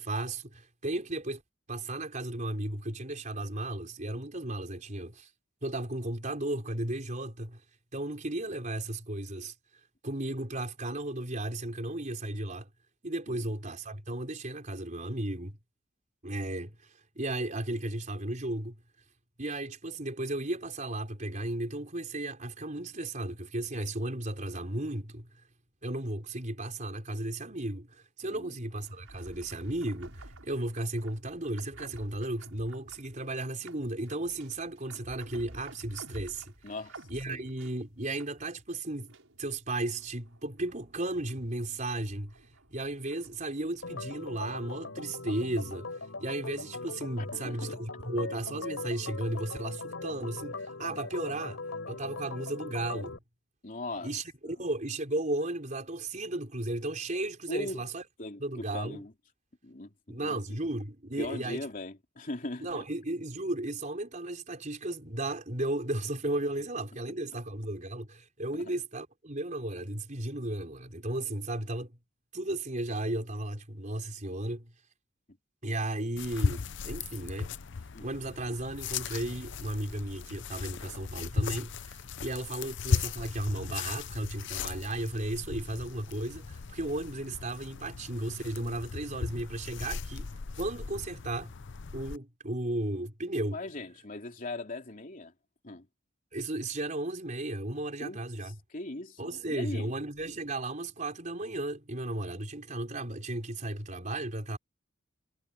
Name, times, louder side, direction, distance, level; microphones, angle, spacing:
voice 1, 0.0-1.4 1.7-5.3 5.6-7.6 7.9-9.5 10.0-12.7 13.0-15.6 16.2-16.8 17.1-18.8 19.4-25.3 25.8-36.5 37.1-39.1 39.4-42.4 42.7-45.9 46.2-51.6 51.9-53.2 54.0-58.0 58.4-59.0 60.1-61.6 62.6-72.0 72.3-74.7 75.6-77.6 78.0-90.3 90.6-91.5 91.9-93.6 96.3-98.6 99.2-104.6, right 1 dB, 40° right, 4.7 m, -35 dB
G. Cordaro Braies reel, 28.8-38.7 39.0-44.8, right 2 dB, 85° right, 6.4 m, -52 dB
voice 2, 36.6-37.4 47.2-47.8 53.6-54.1 57.5-57.9 58.2-59.1 59.6-60.4 61.2-62.8 68.5-68.7 77.9-78.1 93.5-95.3 95.6-95.9 98.0-98.2 98.7-99.9, left 2 dB, 40° left, 3.1 m, -39 dB
Organ, 43.8-53.2, left 3 dB, 80° left, 4.0 m, -40 dB
sound 1, 76.2-92.2, left 5 dB, 60° left, 0.6 m, -37 dB
head